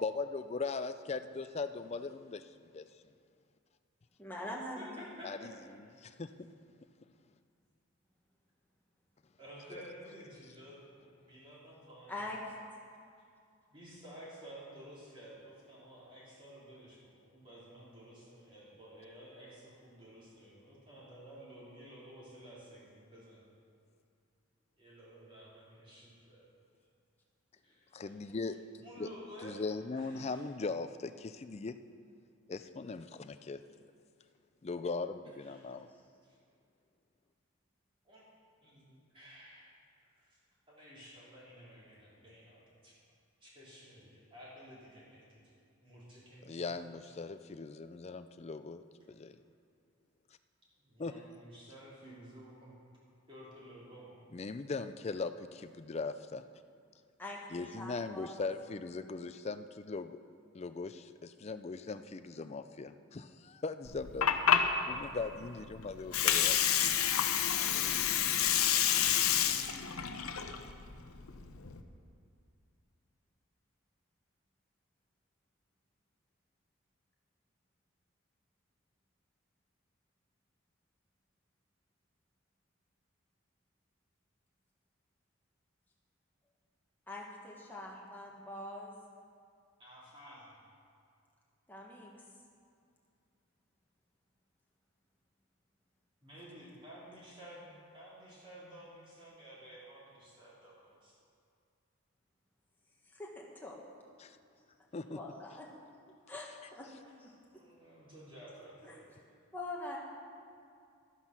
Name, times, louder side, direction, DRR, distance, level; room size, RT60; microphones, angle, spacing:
voice 1, 0.0-2.9 5.2-5.5 6.0-6.3 9.7-9.8 27.9-28.6 29.0-29.1 29.4-31.8 32.5-33.6 34.6-35.9 46.4-49.4 51.0-51.1 54.3-56.4 57.5-60.2 60.5-64.3 64.9-66.8 104.2-104.4 104.9-105.2, left 4 dB, 30° left, 10 dB, 0.4 m, -39 dB
voice 2, 4.2-5.1 12.1-12.4 57.2-58.4 87.1-88.9 91.7-92.1 103.1-103.8 105.1-105.6 106.3-106.9 107.2-107.3 108.8-109.0 109.5-110.0, left 1 dB, 10° left, -3 dB, 1.6 m, -44 dB
voice 3, 4.8-5.5 9.4-10.8 11.2-12.2 13.7-23.4 24.8-26.5 27.6-28.1 28.8-29.6 29.9-30.5 35.4-35.7 36.2-36.4 38.0-38.3 38.6-39.7 40.1-40.4 40.7-42.9 43.4-45.5 45.8-46.9 50.8-52.7 53.3-54.3 89.8-90.6 96.2-101.2 104.3-104.5 107.5-109.1, equal, 25° right, -8 dB, 3.6 m, -53 dB
Water, 63.9-71.8, left 9 dB, 90° left, 0.7 m, -29 dB
12.0 x 9.7 x 6.0 m, 2.4 s
head